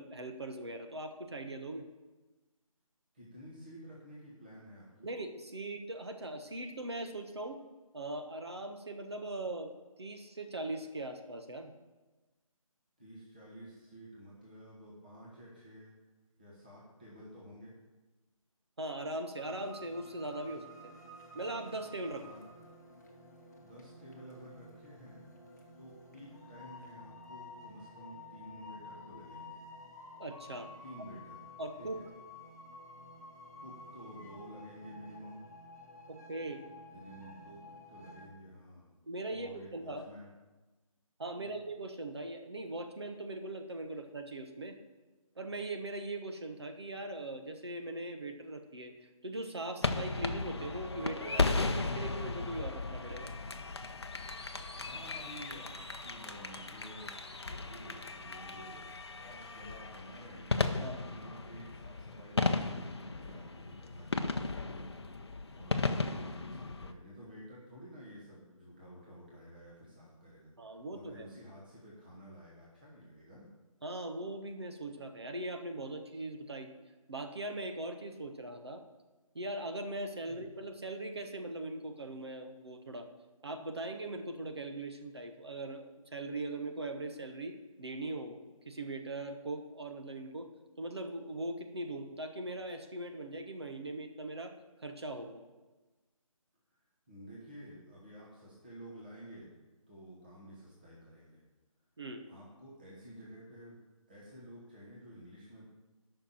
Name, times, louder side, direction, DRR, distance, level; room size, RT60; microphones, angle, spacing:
voice 1, 0.0-1.9 5.0-7.6 7.9-9.7 10.0-11.7 18.8-20.9 21.3-22.2 30.2-30.7 31.6-32.0 36.1-36.6 39.1-40.1 41.2-44.8 45.4-53.3 60.8-61.1 70.6-71.3 73.8-76.7 77.1-78.8 79.3-83.1 83.4-90.5 90.8-95.4 102.0-102.2, right 2 dB, 50° right, 5 dB, 1.1 m, -40 dB
voice 2, 3.1-5.1 13.0-16.0 16.4-17.7 22.1-22.5 23.6-25.2 25.8-29.7 30.8-31.4 31.8-32.0 33.6-35.4 36.9-38.9 39.3-40.3 41.3-41.6 54.8-57.1 57.4-58.9 59.2-60.5 61.0-64.8 65.5-73.5 80.2-80.4 97.1-99.5 99.9-101.4 102.3-103.8 104.1-105.6, equal, 15° right, -6 dB, 1.2 m, -51 dB
sound 1, 19.4-38.3, left 1 dB, 30° left, 1.0 m, -52 dB
sound 2, 49.8-66.9, left 3 dB, 50° left, 0.7 m, -36 dB
8.9 x 5.9 x 7.1 m, 1.2 s
figure-of-eight pair, 180°, 18 cm